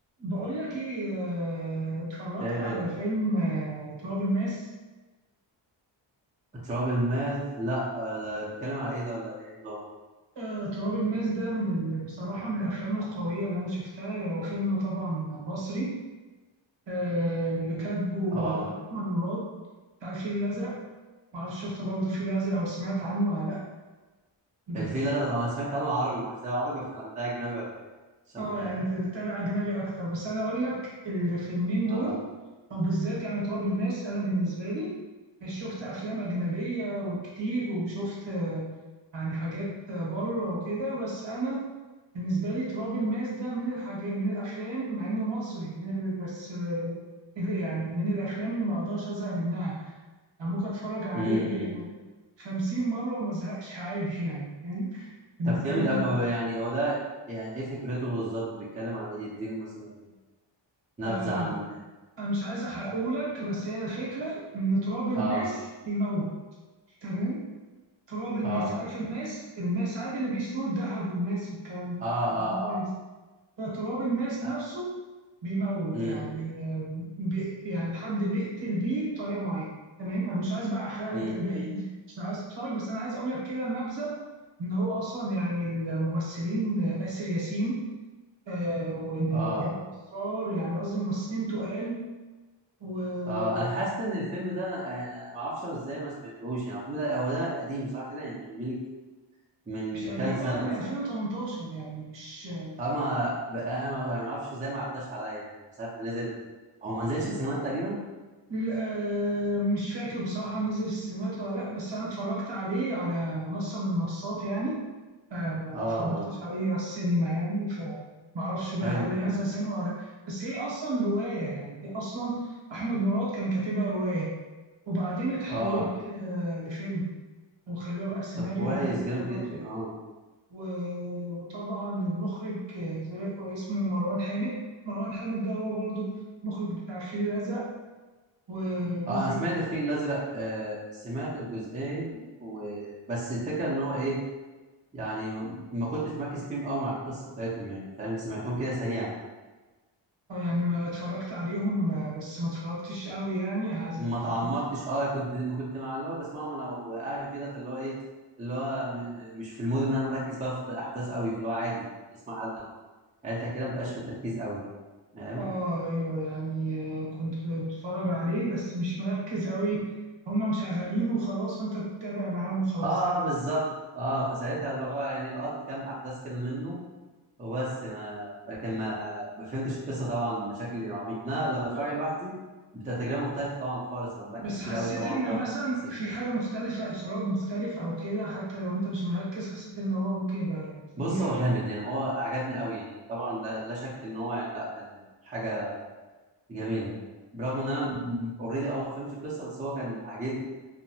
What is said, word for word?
بقول لك ايه، آه، اتفرجت على ايه. فيلم آه، تراب الماس. تراب الماس، لا آه، ده بيتكلم على ايه ده ولا ايه نظامه؟ آه، تراب الماس ده من ال- بصراحة من الأفلام القوية اللي أنا شفتها. هو فيلم طبعا مصري، آه، اللي كاتبه اه. أحمد مراد بتاع الفيل الأزرق. معرفش شفت برضه الفيل الأزرق أو سمعت عنه ولا لأ. الفيل الازرق انا سمعت عنه عربي، بس هي عربي ولا ده اجنبي ولا ايه؟ عشان اه يعني انت بتتابع اجنبي اكتر، بس انا اقول لك الفيلمين دول، اه. او بالذات يعني تراب الماس. انا بالنسبه لي مش شفت افلام اجنبيه وكتير، وشفت آه، يعني حاجات آه، بره وكده، بس انا بالنسبه لي تراب الماس ده من الحاجات من الافلام، مع انه مصري، من ال... بس آه، يعني من الافلام اللي ما اقدرش ازهق منها. يعني ممكن اتفرج عليه امم خمسين مره وما ازهقش عادي يعني، فاهم؟ طب بالنسبه جامد قوي، لي. هو يعني هو ده يعني ايه فكرته بالظبط؟ بيتكلم عن ايه؟ اديني مثلا نبذة آه، عنه يعني. انا مش عايز احرقهولك، بس هي الفكره ان تراب اه الماس بيموت. تمام. تراب الماس، اه عارف الماس الماس عادي اللي بيسلو الذهب والماس والكلام ده. اه اه اه. الماس ده تراب الماس نفسه بيموت امم يعني. آم، بي يعني الحد بيقتل بيه بطريقه معينه. تمام. انا مش عايز بقى احرق لك امم الباقي عشان عايز تتفرج، بس انا عايز اقول لك كده نبذه. ان هو اصلا يعني الممثلين آه، آسر ياسين، آه، اه وإياد نصار، يعني قصدي ممثلين تقال. اه. انا حاسس ان الفيلم ده انا يعني أنا ما اعرفش هو ازاي ما سمعتهوش. يعني الفيلم ده هو ده قديم صح كده؟ يعني من من مش من كام قديم قوي، سنة من مثلا؟ ألفين وتمنتاشر يعني مش. اما ب- انا ما ما اعرفش ازاي ما عداش عليا يعني من ساعه ما نزل. هو ما نزلش في السينمات تقريبا. لا، مش فاكر بصراحة نزل السينمات ولا لأ، بس أنا اتفرجت عليه على منصة من المنصات يعني. آه، ما اه اه. اتفرجتش عليه على السينما يعني، فمعرفش بقى حلو هل حلو. نزل سينما ولا لأ. بس هي أصلا رواية، يعني هي أصلا أحمد مراد كان كاتبها رواية، وبعدين اتحولت اه آه، لفيلم، وخلوها بقى طب سيناريو كويس، جامد جدا. ودراماتيك. اه و- وطبعا المخرج آه، زي اسمه مروان حامد. مروان حامد ده هو برضو المخرج بتاع الفيل الأزرق اه. انا وجزء. سمعت الفيل الازرق، آه سمعت الجزئين وبس. الفكره ان هو ايه يعني، ما كنتش مركز فيهم قوي مع القصه بتاعتهم يعني، فاهم؟ سمعتهم كده سريعا. اه يعني ما اتفرجت عليهم آه، بس ما اتفرجتش قوي يعني عايز ما افهم. تعمقتش اه. كنت ما كنت مع اللي هو بسمعهم انا وقاعد كده، في اللي هو ايه، اللي هو م- مش في المود ان انا مركز بقى في الاحداث قوي، اللي هو عادي بتسمع قعده عيلتك كده، ما بتبقاش في التركيز قوي، فاهم؟ اه ايوه يعني آه، كنت بتفرج عليه بس مش مركز قوي. هما مشغلين وخلاص، وانت بتتابع معاهم وخلاص اه اه يعني. بالظبط. اه فساعتها اللي هو يعني لقطت كام احداث كده منه وبس. ما لكن ما ما فهمتش القصه طبعا بشكل عميق. انا لما اتفرج لوحدي بتبقى تجربه مختلفه طبعا خالص. انا مركز بس فيه قوي حسيت طبعا ان وافهم مثلا التفاصيل. في حاجة مختلفة، اخراج مختلف او كده، حتى لو انت مش مركز حسيت ان هو ممكن يبقى بص هو جامد يعني، هو عجبني قوي يعني طبعا، لا, لا شك ان هو يعني لا كان حاجه جميله. برغم ان انا اوريدي اه ما فهمتش القصه، بس هو كان عاجبني.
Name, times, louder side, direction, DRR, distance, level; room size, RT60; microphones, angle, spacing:
voice 1, 0.2-4.7 10.4-15.9 16.9-19.4 20.0-20.8 21.3-23.6 24.7-24.9 28.4-32.2 32.7-34.9 35.4-38.6 39.1-41.6 42.1-46.9 47.3-49.9 50.4-51.8 52.4-55.1 55.4-56.2 61.0-61.5 62.2-65.6 65.8-66.3 67.0-67.4 68.1-72.0 72.4-72.9 73.6-74.9 75.4-81.9 82.2-84.1 84.6-87.8 88.5-89.7 90.1-92.0 92.8-93.8 99.9-102.8 107.3-107.4 108.5-114.8 115.3-118.1 118.3-124.3 124.9-127.0 127.7-129.6 130.5-134.5 134.8-136.1 136.4-137.6 138.5-139.4 150.3-154.0 165.4-169.9 170.3-173.1 181.7-181.8 184.4-191.4, right 1 dB, 65° right, -5 dB, 0.9 m, -31 dB
voice 2, 2.4-2.8 6.5-9.8 18.3-18.6 24.7-27.7 28.3-28.9 31.9-32.1 51.1-51.7 55.4-57.0 57.3-60.1 61.0-61.8 65.1-65.4 68.4-68.7 72.0-72.8 74.4-74.5 75.9-76.2 81.1-81.4 89.3-89.7 93.2-98.8 99.7-100.7 102.8-105.5 105.8-106.4 106.8-108.0 115.7-116.3 118.8-119.3 125.5-125.9 128.4-129.9 139.1-144.2 144.9-149.1 154.0-157.9 158.4-161.8 162.3-162.7 163.2-164.6 165.1-165.5 172.8-173.6 173.9-176.8 177.4-182.3 182.7-185.3 185.8-185.9 191.0-195.0 195.2-195.8 196.5-196.9 197.3-200.4, right 1 dB, 15° right, -6 dB, 0.5 m, -31 dB
2.7 x 2.1 x 2.6 m, 1.2 s
wide cardioid pair, 125°, 48 cm